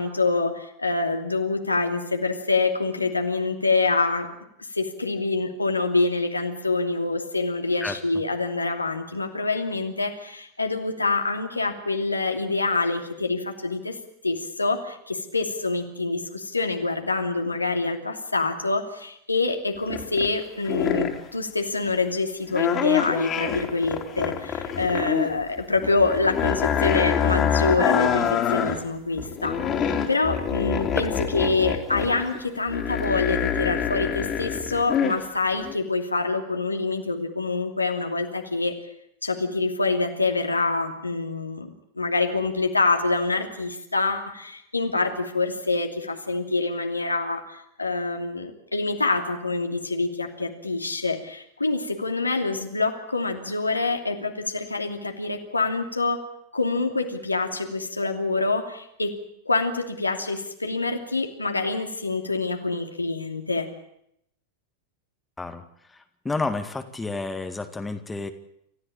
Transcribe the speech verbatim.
tanto, ehm, dovuta in sé per sé concretamente a se scrivi n o no bene le canzoni o se non Certo. riesci ad andare avanti, ma probabilmente è dovuta anche a quell'ideale che ti eri fatto di te stesso, che spesso metti in discussione guardando magari al passato e è come se, mhmm, tu stesso non reggessi i tuoi ideali, tra virgolette. Ehm, è proprio la concezione maggiore questa. Però, mhmm, penso che hai anche tanta voglia di tirar fuori te stesso, ma sai che puoi farlo con un limite o che comunque una volta che ciò che tiri fuori da te verrà, mhmm, magari completato da un artista, in parte forse ti fa sentire in maniera, uhm, limitata, come mi dicevi, ti appiattisce. Quindi secondo me lo sblocco maggiore è proprio cercare di capire quanto comunque ti piace questo lavoro e quanto ti piace esprimerti magari in sintonia con il cliente. Chiaro. No, no, ma infatti è esattamente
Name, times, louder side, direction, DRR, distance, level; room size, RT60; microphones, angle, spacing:
voice 1, 0.0-4.3 4.6-14.0 14.2-29.6 29.8-38.8 39.2-56.2 56.5-59.1 59.4-63.7, left 3 dB, 80° left, 3 dB, 2.8 m, -26 dB
sound 1, 19.8-20.3 20.7-21.3 22.5-25.3 25.6-28.8 29.2-35.2 35.6-35.7, left 8 dB, 30° left, 3.3 m, -25 dB
voice 2, 65.9-68.3, left 3 dB, 10° left, 7 dB, 2.0 m, -30 dB
28.0 x 14.5 x 8.7 m, 0.76 s
figure-of-eight pair, 90°, 0 cm